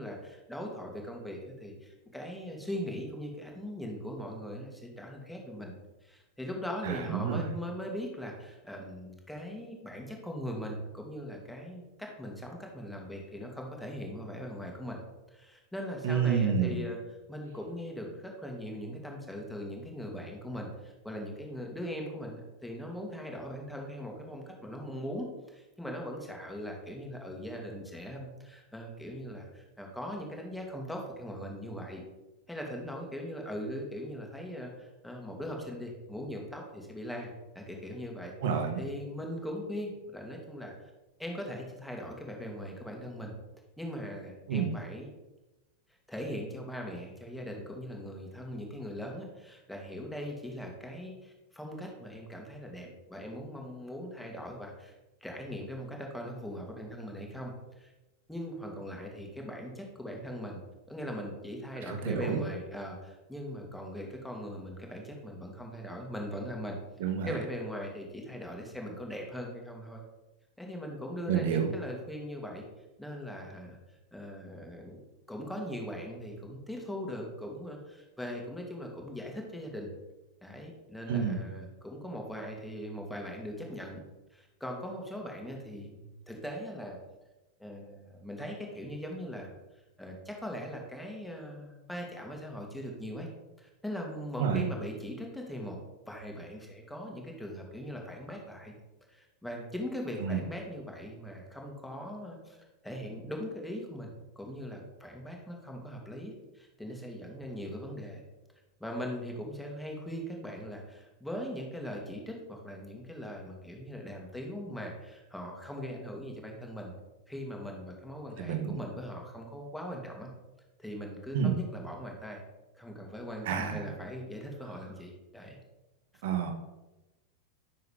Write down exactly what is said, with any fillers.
là đối thoại về công việc á thì cái suy nghĩ cũng như cái ánh nhìn của mọi người á sẽ trở nên khác về mình. Thì lúc đó thì À, họ đúng mới rồi. mới mới biết là, ờm, cái bản chất con người mình, cũng như là cái cách mình sống, cách mình làm việc thì nó không có thể hiện qua vẻ bề ngoài của mình. Nên là sau này á thì, Ừm. ờ, mình cũng nghe được rất là nhiều những cái tâm sự từ những cái người bạn của mình, hoặc là những cái người đứa em của mình á, thì nó muốn thay đổi bản thân theo một cái phong cách mà nó mong muốn, nhưng mà nó vẫn sợ là, kiểu như là, ừ, gia đình sẽ, ờ, kiểu như là, ờ, có những cái đánh giá không tốt về cái ngoại hình như vậy. Hay là thỉnh thoảng, kiểu như là, ừ, kiểu như là, thấy, ơ, ơ, một đứa học sinh đi, muốn nhuộm tóc thì sẽ bị la, à, kiểu, kiểu như vậy. Đúng rồi. Thì mình cũng khuyên là nói chung là em có thể thay đổi cái vẻ bề ngoài của bản thân mình, nhưng mà em Ừm. phải thể hiện cho ba mẹ, cho gia đình cũng như là người thân, những cái người lớn á, là hiểu đây chỉ là cái phong cách mà em cảm thấy là đẹp và em muốn mong muốn thay đổi và trải nghiệm cái phong cách đó coi nó phù hợp với bản thân mình hay không. Nhưng phần còn lại thì cái bản chất của bản thân mình, có nghĩa là mình chỉ thay đổi Không cái thay vẻ bề đổi. ngoài, ờ, nhưng mà còn về cái con người mình, cái bản chất mình vẫn không thay đổi, mình vẫn là mình. Đúng Cái rồi. vẻ bề ngoài thì chỉ thay đổi để xem mình có đẹp hơn hay không thôi. Thế thì mình cũng đưa Mình ra hiểu. những cái lời khuyên như vậy, nên là, ờ, cũng có nhiều bạn thì cũng tiếp thu được, cũng, ơ, về cũng nói chung là cũng giải thích cho gia đình. Đấy, nên là Ừm. cũng có một vài thì một vài bạn được chấp nhận. Còn có một số bạn á thì thực tế á là, ờ, mình thấy cái kiểu như, giống như là, ờ, chắc có lẽ là cái, ơ, va chạm với xã hội chưa được nhiều ấy. Nên là Đúng một rồi. khi mà bị chỉ trích á thì một vài bạn sẽ có những cái trường hợp, kiểu như là, phản bác lại. Và chính cái việc phản Ừm. bác như vậy mà không có thể hiện đúng cái ý của mình, cũng như là phản bác nó không có hợp lý thì nó sẽ dẫn đến nhiều cái vấn đề. Và mình thì cũng sẽ hay khuyên các bạn là với những cái lời chỉ trích hoặc là những cái lời mà, kiểu như là, đàm tiếu mà họ không gây ảnh hưởng gì cho bản thân mình, khi mà mình và cái mối quan Thì hệ của mình mình với họ không có quá quan trọng á, thì mình cứ tốt nhất Ừm. là bỏ ngoài tai, không cần phải quan tâm hay là À. phải giải thích với họ làm gì. Đấy. Ờ.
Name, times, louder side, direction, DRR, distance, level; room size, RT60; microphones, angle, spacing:
voice 1, 0.0-5.7 6.0-15.0 15.3-17.0 17.3-32.0 32.5-38.3 38.8-40.9 41.2-43.3 43.8-45.1 46.1-54.9 55.2-57.9 58.3-60.6 60.9-66.8 67.2-70.0 70.6-72.6 73.0-73.8 74.1-75.0 75.3-79.9 80.4-84.0 84.3-87.0 87.6-89.5 90.0-93.3 93.6-95.8 96.1-98.7 99.1-102.6 102.8-108.2 108.8-116.9 117.3-120.3 120.8-122.4 122.8-125.6 126.1-126.2, equal, 5° left, 0 dB, 1.9 m, -40 dB
voice 2, 6.8-7.5 16.0-16.8 38.4-38.8 44.5-44.7 61.8-62.4 67.0-67.4 71.3-71.7 81.1-81.4 94.4-94.7 100.2-100.4 118.4-118.8 121.3-121.5 123.4-123.9 126.2-126.5, right 7 dB, 65° right, 3 dB, 1.3 m, -29 dB
11.0 x 3.8 x 4.9 m, 1.0 s
hypercardioid pair, 125°, 0 cm